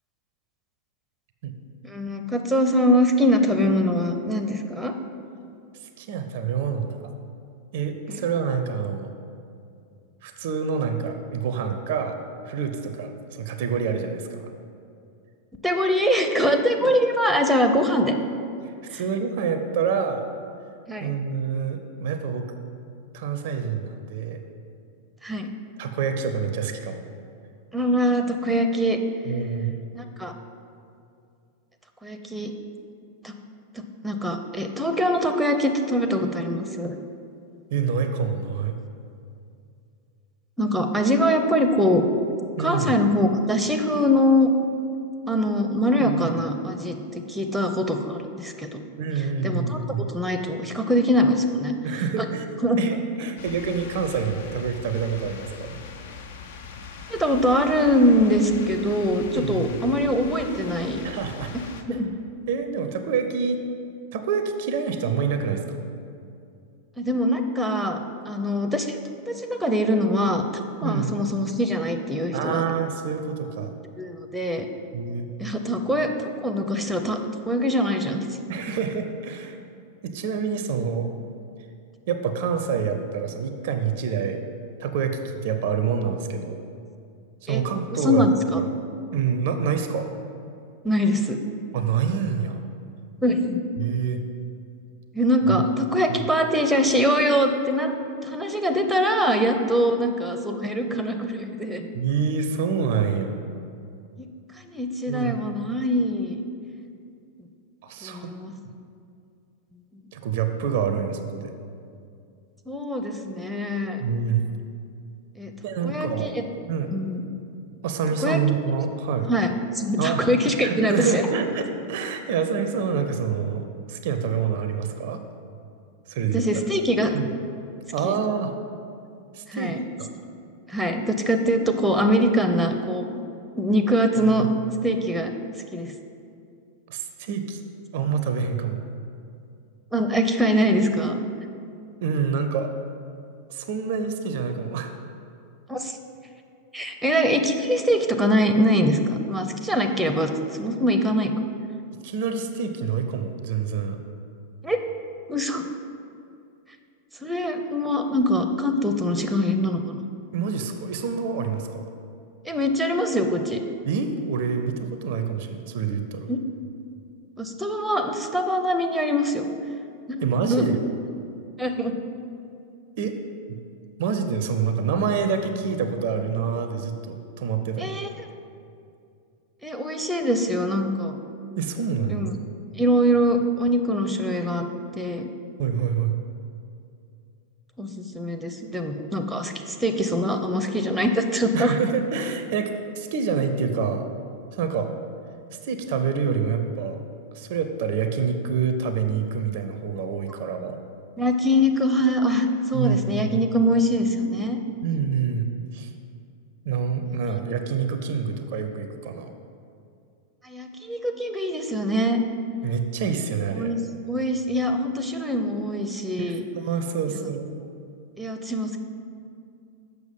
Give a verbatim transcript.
うん、カツオさんは好きな食べ物は何ですか？好きな食べ物か。え、それはなんかあの、普通のなんかご飯か、フルーツとか、そのカテゴリーあるじゃないですか。カテゴリーカテゴリーは、あ、じゃあご飯で。普通のご飯やったら、うーはい。ん、まあ、やっぱ僕、関西人なんで、はい。たこ焼きとかめっちゃ好きかも。ああ、たこ焼き。うん。なんか、たこ焼き、た、た、なんか、え、東京のたこ焼きって食べたことあります？え、ないかもない。なんか味がやっぱりこう、関西うん。の方がだし風の、あの、まろやかうん。な味って聞いたことがあるんですけど、うんうんうんでも食べたこうん。とないと比較できないですよね。え、え逆に関西のたこ焼き食べたことあるんですか？食べたことあるんですけど、ちょっうん。とあまり覚えてない。え、でもたこ焼き、たこ焼き嫌いな人あんまいなくないですか？でもなんか、あの、私、友達の中でいるのは、タコがそうん。もそも好きじゃないっていう人がああ、そういうことか。いるので、えいや、たこや、タコを抜かしたらた、たこ焼きじゃないじゃんって。えちなみにその、やっぱ関西やったらその一家に一台たこ焼き器ってやっぱあるもんなんですけど、そのえ、関東そうやっなんですか？たら、うん、な、ないっすか？ないです。あ、ないんや。うん。ええ、なんか、たこ焼きパーティーじゃあしようよってな、話が出たら、やっとなんか揃えるからぐらいで。えええ、そうなんや。一家に一台うん。はないあ、とそう。思います。結構ギャップがあるんや、そこで。そうですね。うん。え、たえ、なんか、こ焼き、え、うん。うん。あさみさたこ焼き、んは、はい。はい。そのたこあ、焼きしか言ってない私。え、あさみさんはなんかその、好きな食べ物ありますか？それで言っ私、たら。ステーキが好うん。き。ああ、ステはい。ーキか。はい。どっちかっていうと、こう、アメリカンな、こう、肉厚のステーキが好きです。ステーキ、あんま食べへんかも。あ、あ機会ないですか？うん、なんか、そんなに好きじゃないかも。あすえ、なんか、いきなりステーキとかない、ないんですか？まあ、好きじゃなければ、そもそも行かないか。いきなりステーキないかも、全然。え嘘。それは、なんか、関東との違いなのかな？え、マジっすか？え、そんなありますか？え、めっちゃありますよ、こっち。え、俺見たことないかもしれん。それで言ったら。んスタバは、スタバ並みにありますよ。え、マジで？え、マジでそのなんか名前だけ聞いたことあるなーでずっと止まってたけど。えー、え、美味しいですよ、なんか。え、そうなんや。でも、いろいろお肉の種類があって、はいはいはい。おすすめです。でも、なんか、スステーキそんなあんま好きじゃないんだったら。え、なんか好きじゃないっていうか、なんか、ステーキ食べるよりもやっぱ、それやったら焼肉食べに行くみたいな方が多いから。焼肉は、あ、そうですね。うん。焼肉も美味しいですよね。うんうん。なん、なんやろ、焼肉。焼肉キングとかよく行くかな。あ、焼肉キングいいですよね。めっちゃいいっすよね、あれ。美味し、美味しい。いや、ほんと種類も多いし、ああ、そういや、そう。いや、私も好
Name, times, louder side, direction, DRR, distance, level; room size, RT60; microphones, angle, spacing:
voice 1, 1.8-4.9 15.6-18.1 18.9-19.0 20.9-21.1 25.2-25.5 27.7-29.0 29.9-30.3 32.0-32.5 33.2-33.3 34.0-37.0 40.6-42.0 42.6-44.5 45.3-48.8 49.4-49.8 50.1-51.7 52.2-52.3 52.6-52.8 57.1-61.0 61.9-62.1 67.0-68.0 68.3-69.0 69.2-70.4 70.8-72.6 74.0-74.7 75.4-77.2 77.4-78.2 78.7-78.8 87.5-87.6 87.9-88.6 90.8-91.4 93.2-93.6 95.1-97.9 98.2-101.9 104.2-104.3 104.6-106.5 108.0-108.5 112.7-114.0 115.4-115.5 115.8-116.4 116.9-117.3 118.2-118.4 118.7-118.8 119.2-121.2 126.3-127.2 128.0-128.2 129.5-129.8 130.7-133.2 133.6-134.5 134.8-135.3 135.7-135.9 139.9-141.2 145.7-146.0 146.7-150.3 150.6-151.3 154.6-154.8 155.3-155.6 157.2-160.0 162.4-163.6 166.3-166.4 167.4-169.5 170.1-170.7 171.6-171.9 177.8-178.3 179.6-181.2 182.1-182.3 182.8-184.6 184.9-185.3 187.8-191.7 201.2-204.6 207.1-207.2 210.4-212.2 213.5-213.8 214.1-216.5 217.1-217.3 218.2-218.8, equal, 5° right, 6 dB, 0.6 m, -23 dB
voice 2, 6.0-7.1 7.7-9.1 10.2-12.2 12.5-14.5 18.6-20.2 21.0-22.5 23.1-24.4 25.8-27.0 29.3-29.7 37.7-38.7 42.6-42.9 46.0-46.3 49.0-50.0 51.8-52.5 52.8-55.8 59.3-59.8 61.0-61.5 62.5-63.6 64.1-65.8 70.8-71.1 72.3-73.7 74.9-75.3 78.5-79.6 80.0-81.1 82.1-84.4 84.8-86.6 87.4-88.2 88.6-88.8 89.1-90.1 91.7-92.6 93.8-94.2 95.5-95.6 96.1-96.2 101.9-103.3 105.1-105.3 107.8-108.3 110.1-111.5 114.0-114.5 115.6-116.3 116.7-116.9 117.8-119.3 120.0-120.3 120.6-125.2 126.1-126.4 127.1-127.3 127.9-128.5 129.3-130.1 134.2-134.5 136.9-137.6 137.9-138.8 142.0-142.7 143.5-144.9 152.0-154.0 160.3-161.8 163.8-166.3 170.2-170.8 173.0-173.1 174.0-178.0 181.6-182.3 185.6-186.2 191.5-194.1 194.5-194.9 195.6-197.0 197.3-200.8 202.7-203.4 204.8-205.5 205.7-205.9 206.6-209.3 212.6-213.7 216.2-217.5, right 6 dB, 55° right, 8 dB, 0.5 m, -27 dB
sound 1, 53.4-61.8, left 6 dB, 60° left, 0.5 m, -40 dB
6.9 x 6.1 x 5.3 m, 2.5 s
figure-of-eight pair, 90°, 0 cm